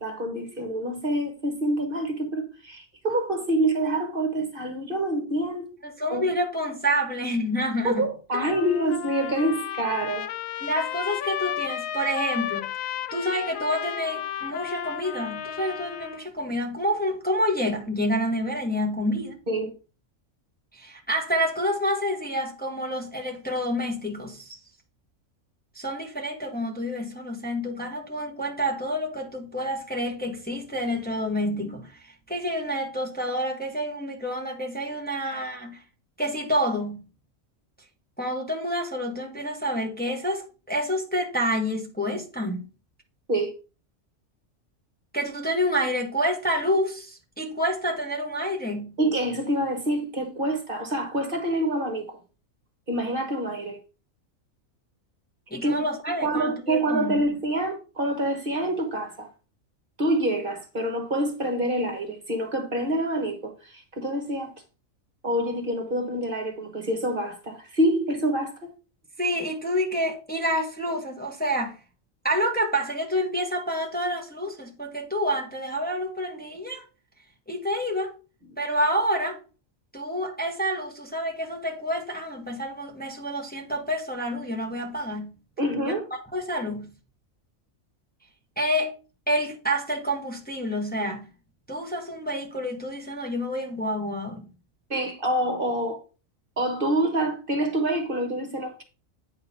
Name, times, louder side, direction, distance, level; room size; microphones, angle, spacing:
voice 1, 0.0-5.7 6.1-6.3 7.8-10.3 19.5-19.7 43.3-43.5 49.0-52.2 52.9-53.8 55.6-55.9 56.2-59.3 60.0-64.5 65.2-68.7 85.6-86.1 94.9-96.0 96.6-98.8, right 1 dB, 45° right, 1.4 m, -26 dB
voice 2, 5.8-8.1 8.3-8.4 10.6-12.7 13.1-19.4 20.7-24.6 25.7-35.8 36.2-37.0 38.2-42.6 45.1-48.9 55.5-57.2 69.2-71.8 72.2-76.8 77.5-78.1 78.6-79.4 79.9-85.3 85.8-85.9 86.3-86.9 88.6-88.9 89.3-91.3 91.7-94.5, equal, 5° left, 1.3 m, -28 dB
Trumpet, 8.4-16.3, left 10 dB, 85° left, 1.0 m, -33 dB
9.2 x 3.8 x 5.7 m
omnidirectional pair, 1.4 m